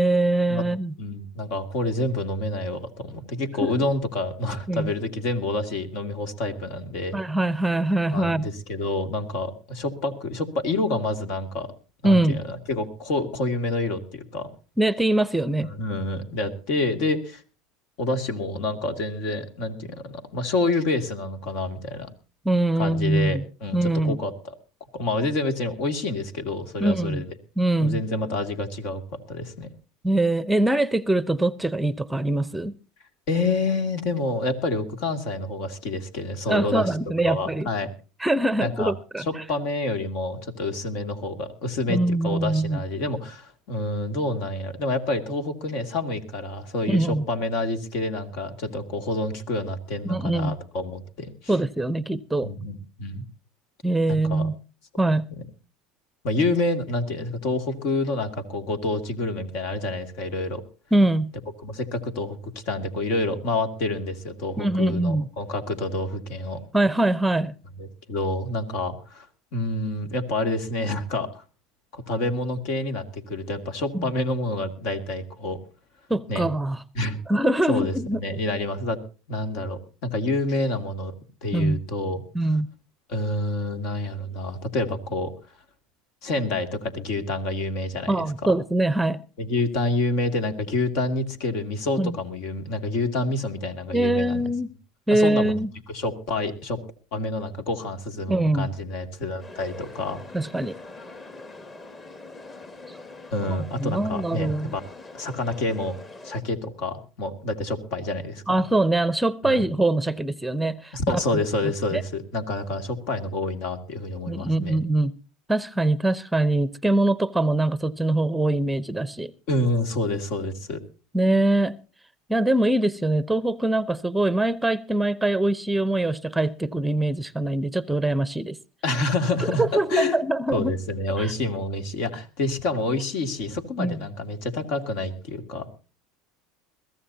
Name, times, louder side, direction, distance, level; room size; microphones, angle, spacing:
voice 1, 0.0-0.9 4.7-4.9 7.1-8.4 12.0-12.4 14.8-15.7 22.4-23.4 23.7-24.2 26.8-27.2 27.6-28.0 30.0-32.7 36.5-37.7 38.2-39.3 41.9-42.8 46.9-47.2 50.0-50.6 51.5-52.5 53.8-54.6 55.0-55.3 60.9-61.3 64.6-65.3 66.7-67.5 73.9-74.1 76.1-76.8 77.3-78.2 81.5-81.8 82.3-82.7 88.1-89.2 92.0-92.2 93.9-94.7 95.1-95.7 98.3-98.7 100.3-100.7 103.5-104.8 108.5-111.2 111.9-112.0 114.3-115.1 115.5-119.3 121.1-121.8 122.3-128.6 129.4-130.7 131.2-131.3 133.8-134.0, right 2 dB, 5° right, 0.7 m, -23 dB
voice 2, 1.0-7.2 8.1-11.7 12.0-14.5 15.6-17.4 18.0-22.1 22.8-24.5 24.9-27.3 27.8-29.7 33.3-36.9 37.2-37.9 38.6-38.9 39.2-51.5 52.4-53.2 54.1-54.5 55.3-55.5 56.2-60.6 61.6-66.6 67.8-69.3 69.5-71.4 71.9-75.6 76.3-76.5 76.9-77.2 77.7-79.0 79.3-81.1 81.4-82.2 83.1-85.3 86.2-88.5 89.4-94.4 95.1-95.5 95.9-96.8 97.1-100.2 103.3-104.8 105.1-106.0 106.2-108.6 109.4-109.7 110.9-114.8 119.5-120.8 128.8-130.2 130.5-135.7, left 2 dB, 65° left, 2.4 m, -28 dB
sound 1, 99.4-106.4, left 3 dB, 30° left, 2.2 m, -43 dB
22.0 x 14.5 x 2.8 m
hypercardioid pair, 95°, 0 cm